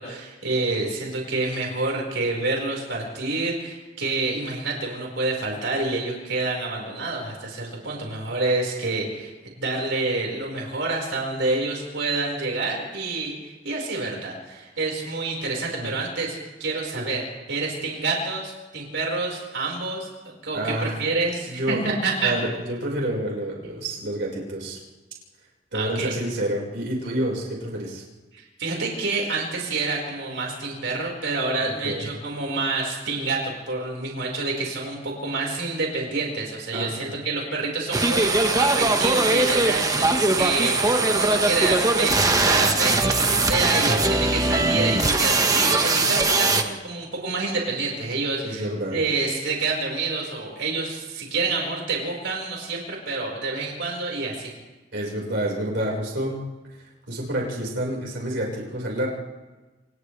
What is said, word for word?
eh, siento que es mejor que verlos partir, que imagínate, uno puede faltar y ellos quedan abandonados hasta cierto punto. Mejor es que darle lo mejor hasta donde ellos puedan llegar y, y así, ¿verdad? Es muy interesante, pero antes quiero saber, ¿eres team gatos, team perros, ambos? ¿O qué Ah, prefieres? yo, a ver, yo prefiero lo- los, los gatitos. Te voy Ah, a ser ok. sincero. ¿Y, y tú y vos, qué preferís? Fíjate que antes sí era como más team perro, pero ahora Ok. me he hecho como más team gato por el mismo hecho de que son un poco más independientes. O sea, yo siento que Ah, los perritos son más como introspectivos y ellos ya como que uno quiere dormir, estar fresco, lo que sea, y no tiene que salir y no quedarse ahí. Pero los perros ya son como un poco más independientes. Ellos es verdad. eh, se quedan dormidos o ellos si quieren amor te buscan, no siempre, pero de vez en cuando y así. Es verdad, es verdad. Justo, justo por aquí están, están mis gaticos.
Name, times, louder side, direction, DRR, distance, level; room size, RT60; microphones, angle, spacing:
voice 1, 0.0-17.2 17.5-20.1 20.4-22.3 25.7-26.1 28.3-54.5, right 3 dB, 85° right, -1 dB, 5.0 m, -28 dB
voice 2, 20.5-21.0 21.5-21.8 22.2-24.8 25.7-28.0 31.6-32.1 36.7-37.1 48.4-49.0 54.9-56.4 57.1-59.1, right 1 dB, 70° right, -2 dB, 5.1 m, -28 dB
sound 1, 37.9-46.6, right 2 dB, 20° right, 1.4 m, -21 dB
28.0 x 27.5 x 3.4 m, 1.2 s
head